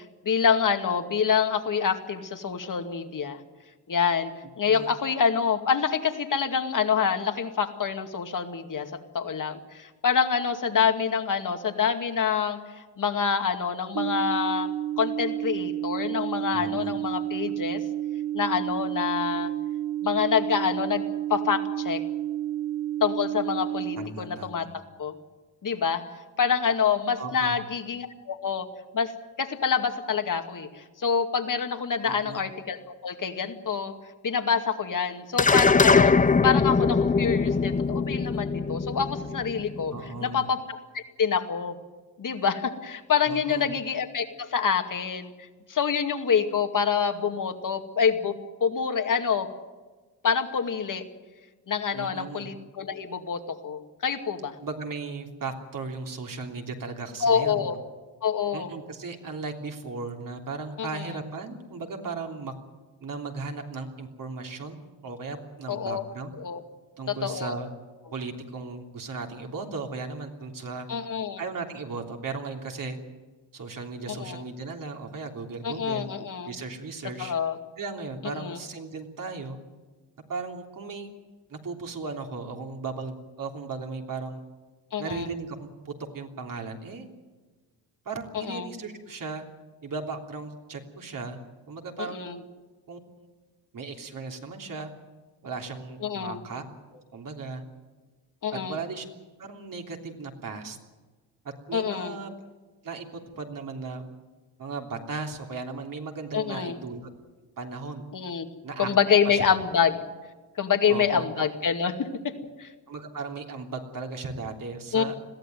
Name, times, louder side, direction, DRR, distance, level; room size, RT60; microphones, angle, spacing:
voice 1, 0.0-3.4 3.9-4.3 4.6-14.7 15.0-17.8 18.3-19.5 20.0-22.0 23.0-25.1 25.6-26.0 26.4-28.7 28.9-29.1 29.4-33.9 34.2-36.1 36.4-39.9 40.2-40.8 41.2-41.8 42.2-45.3 45.7-48.4 48.6-49.5 50.2-51.0 51.7-54.6 57.2-57.8 58.2-58.7 60.8-61.1 65.7-66.0 66.4-66.6 67.1-67.5 70.9-71.4 74.1-74.4 75.6-76.5 77.2-77.6 78.4-78.6 84.9-85.3 88.3-88.7 92.0-92.4 96.0-96.4 98.4-98.8 101.7-102.1 106.3-106.8 108.1-108.5 108.8-110.0 110.6-112.3 112.6-112.7 114.9-115.0, left 6 dB, 50° left, 6 dB, 2.3 m, -26 dB
sound 1, 13.9-23.9, right 12 dB, 70° right, 2.3 m, -30 dB
voice 2, 16.5-17.0 24.0-24.7 27.2-27.6 32.0-32.4 39.9-40.5 43.3-43.7 51.9-52.5 54.6-57.7 58.5-62.5 63.0-64.7 65.0-66.3 67.0-67.7 68.1-70.9 71.4-73.0 73.5-76.1 76.4-77.3 77.8-79.6 80.3-81.1 81.5-84.4 85.0-87.1 88.0-89.5 89.8-91.4 91.7-92.3 92.9-93.0 93.7-94.9 95.4-96.6 96.9-97.6 98.5-99.1 99.4-100.8 101.4-102.3 102.8-103.0 103.4-104.0 104.6-107.0 107.6-108.0 108.6-108.9 109.2-109.5 110.9-111.2 112.9-115.1, right 4 dB, 50° right, 2 dB, 3.3 m, -36 dB
sound 2, 35.4-40.0, left 4 dB, 20° left, 0.7 m, -22 dB
21.5 x 15.0 x 9.3 m, 1.3 s
cardioid pair, 90°, 41 cm